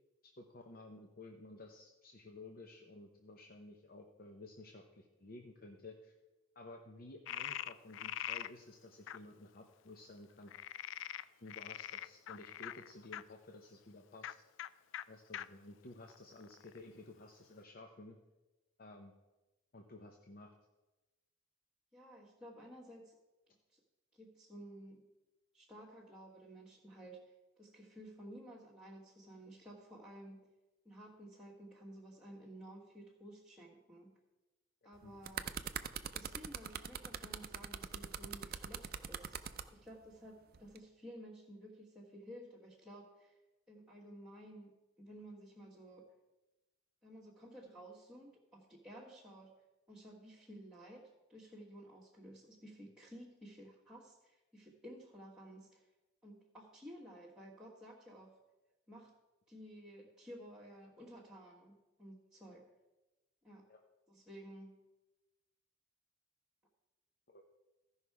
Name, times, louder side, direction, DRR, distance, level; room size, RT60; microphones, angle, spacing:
voice 1, 0.2-6.1 6.6-10.5 11.4-14.4 15.1-18.2 18.8-19.1 19.7-20.5 35.0-35.1 63.7-63.8 67.3-67.4, left 2 dB, 50° left, 2 dB, 0.7 m, -54 dB
Frog, 7.3-8.5 9.1-9.2 10.5-13.2 14.1-14.3 14.6-14.7 14.9-15.0 15.3-15.4 16.0-16.8, left 11 dB, 65° left, 0.3 m, -43 dB
voice 2, 21.9-23.1 23.7-23.8 24.1-25.0 25.5-27.3 27.6-30.4 30.8-34.1 34.8-35.5 36.1-39.4 39.7-43.4 43.7-46.1 47.0-49.5 49.9-55.9 56.2-58.3 58.9-59.1 59.5-62.6 63.4-63.7 64.1-64.7, equal, 5° right, -10 dB, 1.4 m, -54 dB
sound 1, 35.0-39.7 40.5-40.8, right 8 dB, 50° right, 0.5 m, -42 dB
14.5 x 5.6 x 4.8 m, 1.1 s
head